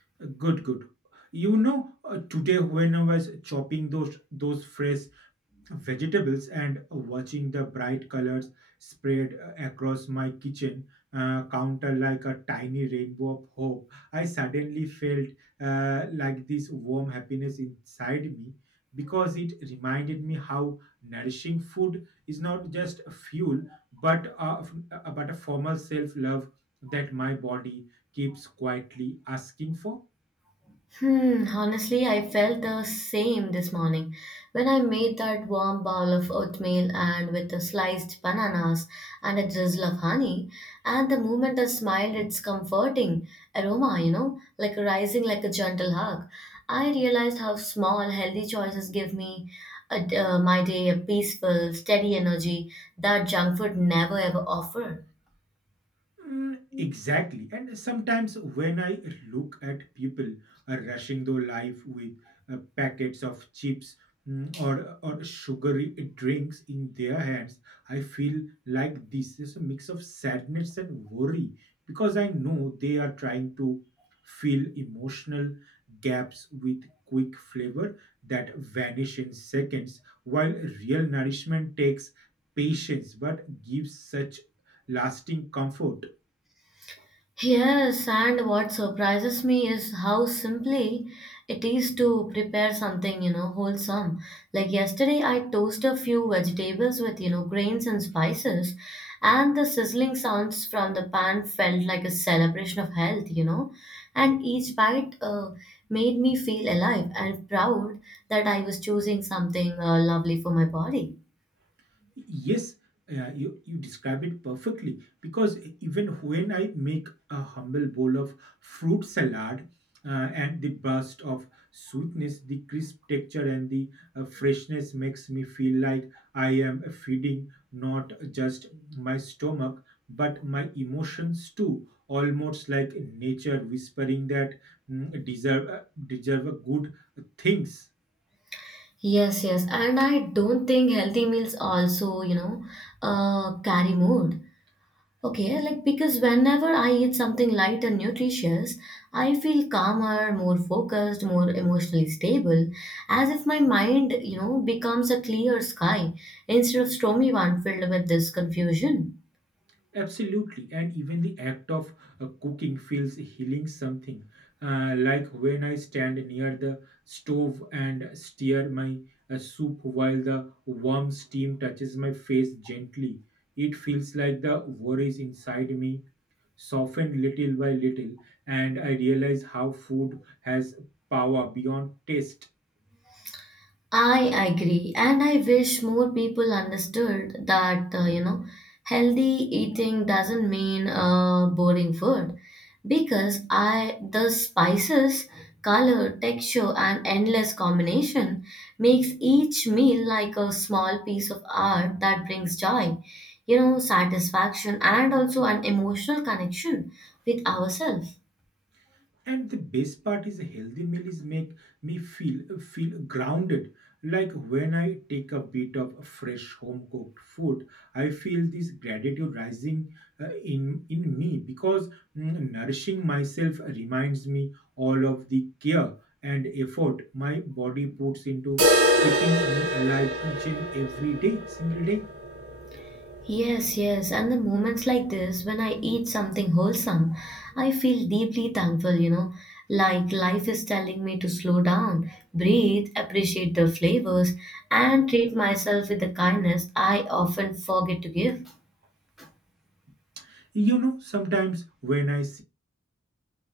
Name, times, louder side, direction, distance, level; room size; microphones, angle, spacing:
voice 1, 0.2-0.8 1.1-5.0 5.7-8.5 8.8-10.8 11.1-15.3 15.6-17.7 18.0-18.5 18.9-20.8 21.0-22.0 22.3-23.6 23.9-26.4 26.8-27.8 28.2-30.0 56.2-60.3 60.7-62.1 62.5-63.9 64.3-71.5 71.9-73.8 74.3-75.5 76.0-77.9 78.2-80.0 80.3-82.1 82.6-84.4 84.9-86.0 112.3-112.7 113.1-115.0 115.3-119.6 120.0-121.5 121.7-126.1 126.3-127.4 127.7-129.8 130.1-131.8 132.1-136.9 137.4-137.8 159.9-164.2 164.6-166.8 167.1-169.0 169.3-173.2 173.6-176.0 176.6-178.1 178.5-180.2 180.4-180.8 181.1-182.3 209.3-213.7 214.0-217.1 217.4-219.9 220.2-224.5 224.8-226.0 226.2-228.6 229.0-232.1 250.3-252.4, right 2 dB, 55° right, 1.2 m, -29 dB
voice 2, 30.9-43.3 43.5-55.0 56.7-56.9 87.4-105.6 105.9-111.1 138.5-144.4 145.2-159.1 183.3-183.5 183.9-208.1 233.3-248.5, equal, ahead, 0.5 m, -25 dB
sound 1, 228.6-234.4 234.7-234.8 235.2-235.3 235.8-235.9 236.7-236.8, equal, 80° right, 1.1 m, -26 dB
4.3 x 2.2 x 2.5 m
head